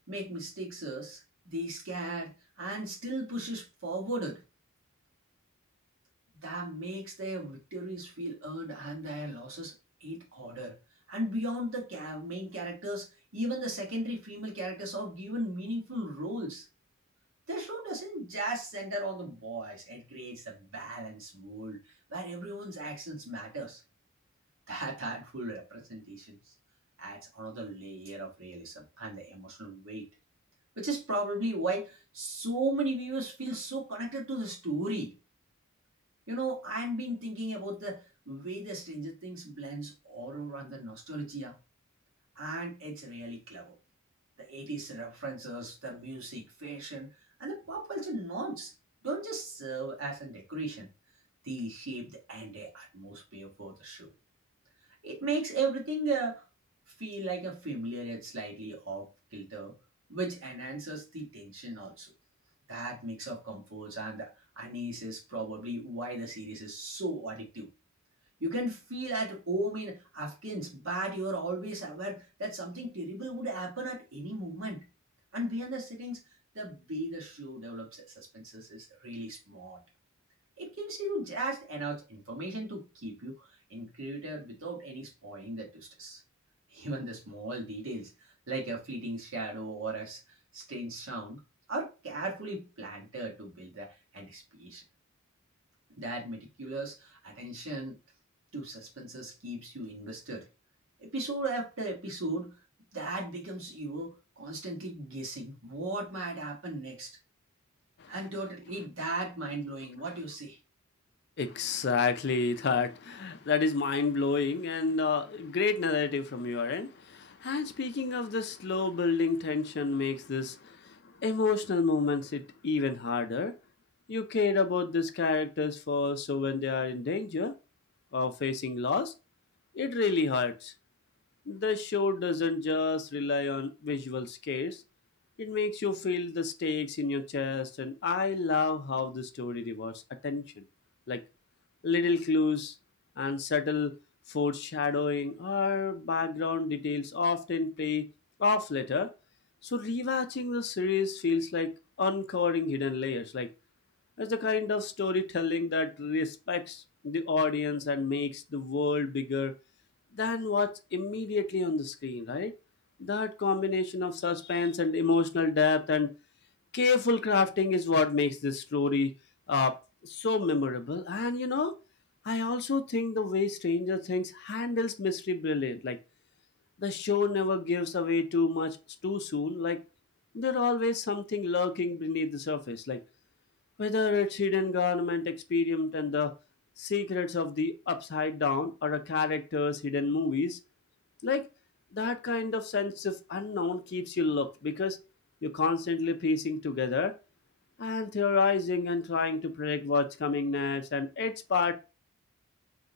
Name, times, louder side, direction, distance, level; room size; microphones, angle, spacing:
voice 1, 0.1-1.2 1.4-4.4 6.4-9.7 10.0-10.8 11.1-16.6 17.5-21.8 22.1-23.8 24.7-26.5 27.0-30.1 30.8-35.2 36.3-41.6 42.3-43.8 44.4-47.1 47.4-48.7 49.0-50.9 51.4-54.1 55.0-56.4 57.0-59.8 60.1-62.1 62.7-67.7 68.4-74.8 75.3-76.2 76.5-79.8 80.6-86.2 86.7-88.1 88.5-90.2 90.5-91.4 91.7-94.8 96.0-98.0 98.5-100.4 101.0-102.6 102.9-107.2 108.1-110.6, right 2 dB, 65° right, 1.4 m, -37 dB
voice 2, 111.4-121.0 121.2-123.5 124.1-127.5 128.1-129.1 129.7-130.7 131.5-134.8 135.4-139.9 140.2-140.6 141.1-141.2 141.8-142.7 143.2-143.9 144.3-148.1 148.4-149.1 149.6-151.7 152.0-153.5 154.2-159.5 160.1-162.5 163.0-166.1 166.7-169.1 169.5-169.7 170.0-171.7 172.2-176.0 176.8-178.8 179.0-179.8 180.3-183.0 183.8-186.3 186.8-190.6 191.2-191.4 191.9-195.0 195.4-197.1 197.8-201.7, left 4 dB, 50° left, 0.4 m, -29 dB
3.8 x 2.7 x 3.8 m
head